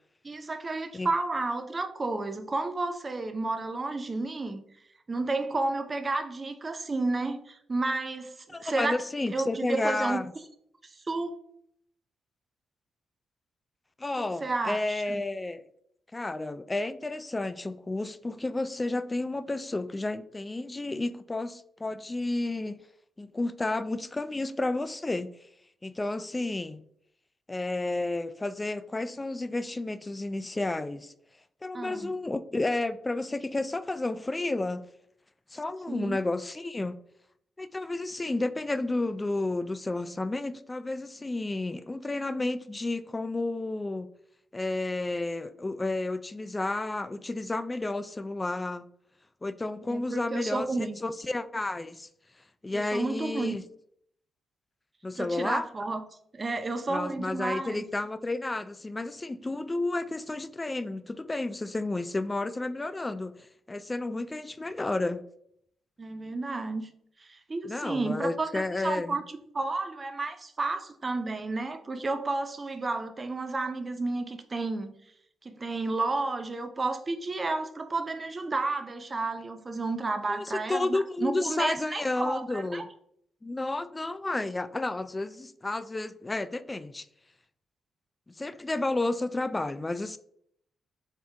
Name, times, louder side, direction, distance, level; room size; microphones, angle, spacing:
voice 1, 0.2-4.6 5.1-9.0 9.3-10.2 10.8-11.3 14.2-15.2 31.7-32.1 35.9-36.2 49.9-51.0 52.7-53.6 55.2-56.0 56.3-57.9 66.0-66.9 67.2-69.2 69.5-74.9 75.4-82.8, right 3 dB, 35° right, 0.6 m, -31 dB
voice 2, 8.5-10.3 14.0-15.6 16.1-22.9 23.2-25.3 25.8-26.8 27.5-31.1 31.6-34.8 35.5-36.9 37.6-44.1 44.5-48.9 49.4-52.1 52.6-53.6 55.0-55.7 56.9-65.2 67.6-69.2 80.3-82.9 83.4-87.1 88.3-90.2, left 2 dB, 25° left, 0.4 m, -31 dB
4.4 x 3.5 x 3.4 m
hypercardioid pair, 45°, 0 cm